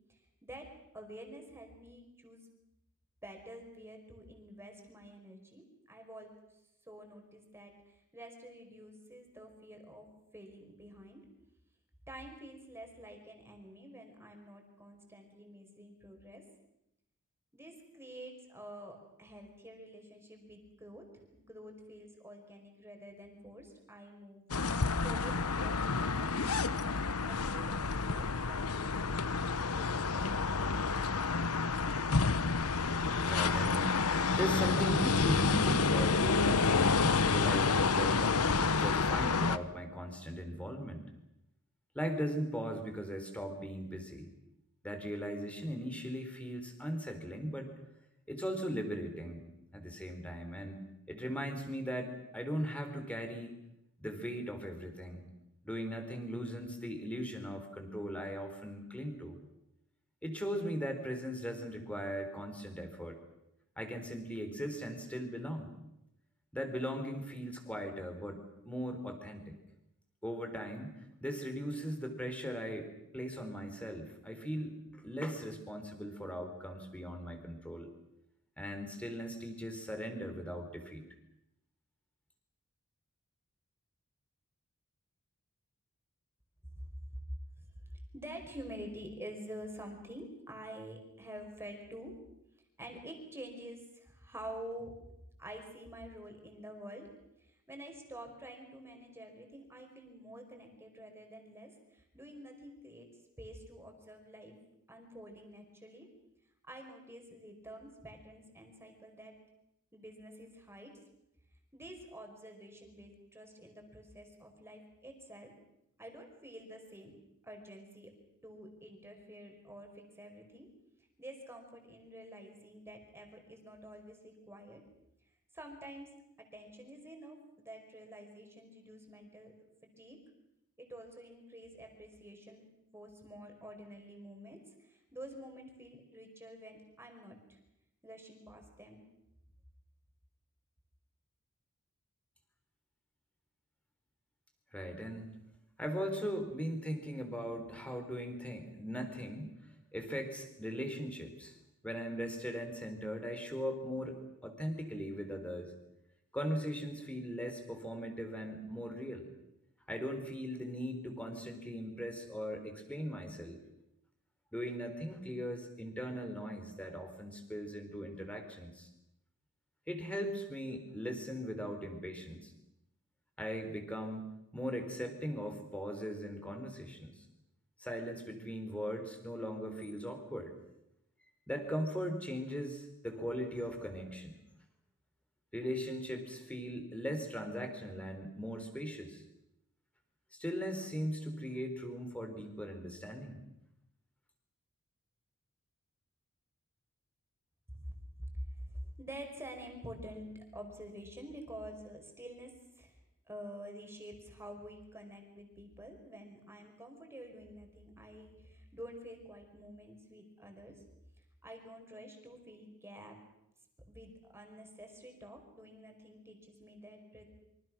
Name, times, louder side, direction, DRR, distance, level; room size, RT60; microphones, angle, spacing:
voice 1, 0.1-0.7 0.9-2.5 3.2-6.3 6.9-10.1 10.3-11.2 12.1-16.4 17.5-21.1 21.3-24.6 25.0-26.7 27.2-30.7 86.8-87.2 88.1-92.1 92.8-94.9 95.4-97.1 97.4-103.1 103.4-104.5 104.9-106.1 106.6-109.3 109.9-110.9 111.7-115.5 116.0-117.2 117.4-118.1 118.4-120.7 121.2-124.8 125.5-126.1 126.4-129.5 130.0-130.2 130.8-132.6 132.9-137.6 138.0-139.0 197.7-197.9 198.2-198.3 198.6-202.5 202.8-202.9 203.3-210.7 211.4-213.2 213.9-217.2, equal, 10° right, 3 dB, 5.1 m, -49 dB
sound 1, 24.5-39.6, left 4 dB, 80° left, 1.1 m, -29 dB
voice 2, 33.3-33.9 34.4-41.0 41.9-44.3 44.8-47.7 48.3-49.4 49.7-53.5 54.0-55.3 55.6-59.4 60.2-63.2 63.8-65.7 66.5-69.6 70.2-70.9 71.2-77.9 78.6-81.1 144.7-145.3 145.8-149.5 149.9-151.6 151.8-155.7 156.3-159.3 159.9-163.6 164.5-168.9 169.9-172.5 173.4-177.1 177.8-180.5 181.5-184.4 185.5-189.2 190.4-193.4, equal, 5° left, 5 dB, 4.3 m, -39 dB
27.0 x 25.0 x 6.3 m, 0.84 s
head